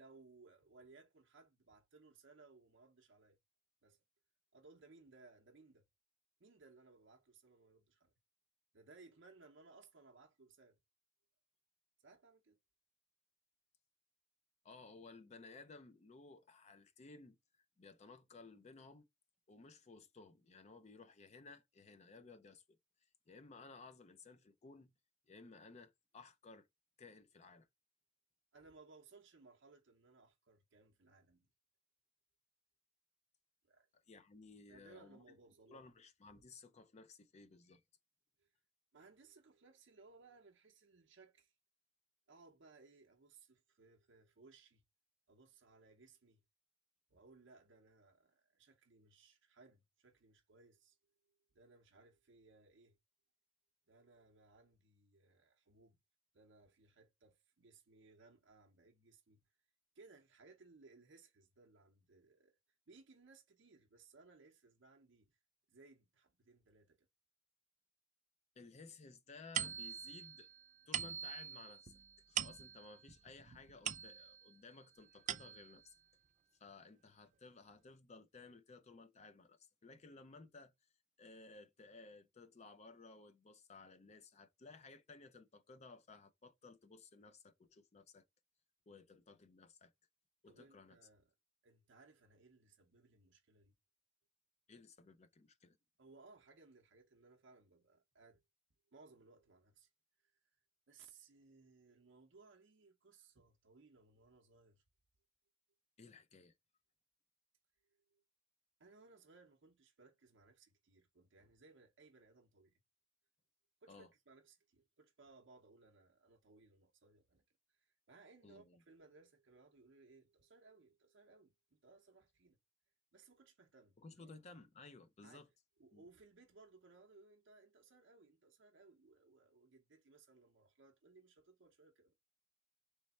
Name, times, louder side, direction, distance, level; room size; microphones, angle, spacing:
voice 1, 0.0-3.4 3.8-4.0 4.5-5.8 6.4-8.1 8.7-10.8 12.0-12.6 28.5-31.5 33.6-33.9 34.7-35.8 36.3-36.4 38.4-38.5 38.9-41.5 42.3-44.8 45.3-46.4 47.1-51.0 51.5-53.0 53.9-56.0 56.3-59.4 59.9-62.6 62.9-65.4 65.7-67.0 90.5-91.3 91.6-93.7 96.0-98.4 98.9-99.9 100.9-104.8 108.1-108.2 108.8-112.8 113.8-117.4 117.7-122.6 123.1-124.4 125.2-125.4 125.8-132.1, right 3 dB, 60° right, 0.7 m, -64 dB
voice 2, 14.6-19.1 19.5-22.6 23.3-24.9 25.3-26.7 27.0-27.7 33.9-35.4 35.7-37.8 68.6-70.5 70.9-71.9 72.3-75.9 76.6-80.7 81.2-88.3 88.9-89.9 90.4-91.0 94.7-95.8 106.0-106.5 113.9-114.1 118.4-118.8 124.0-125.5 125.9-126.0, left 3 dB, 35° left, 0.4 m, -58 dB
sound 1, 69.6-74.5 75.0-75.9, right 9 dB, 35° right, 0.3 m, -43 dB
3.3 x 3.2 x 4.1 m
head